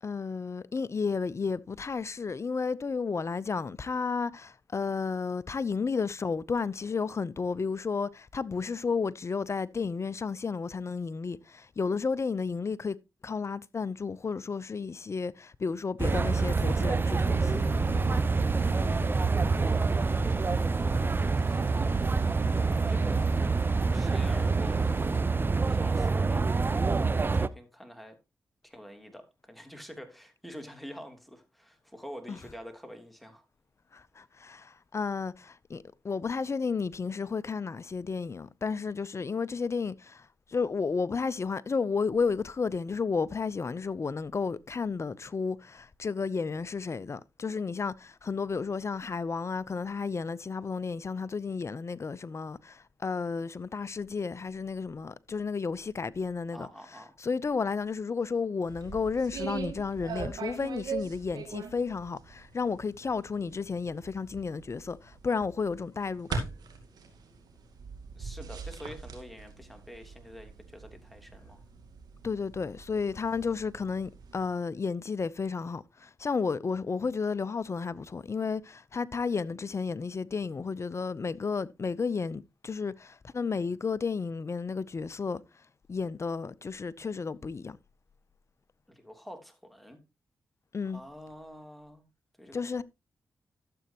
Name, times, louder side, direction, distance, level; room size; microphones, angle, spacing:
voice 1, 0.0-13.0 13.2-17.6 18.1-18.2 32.3-32.4 33.9-66.4 72.2-85.4 85.9-87.8 90.7-91.0 92.5-92.8, left 5 dB, 45° left, 0.6 m, -32 dB
sound 1, 16.0-27.5, right 4 dB, 30° right, 0.6 m, -26 dB
sound 2, 17.3-25.2, left 7 dB, 80° left, 0.8 m, -44 dB
voice 2, 19.1-20.2 22.0-23.2 23.9-25.2 25.7-26.8 27.2-28.2 28.6-33.4 56.5-57.2 68.2-71.6 88.9-90.0 90.8-92.0 92.4-92.8, equal, ahead, 2.9 m, -47 dB
sound 3, 58.6-74.5, right 5 dB, 75° right, 2.2 m, -42 dB
12.5 x 7.8 x 2.9 m
cardioid pair, 50°, 7 cm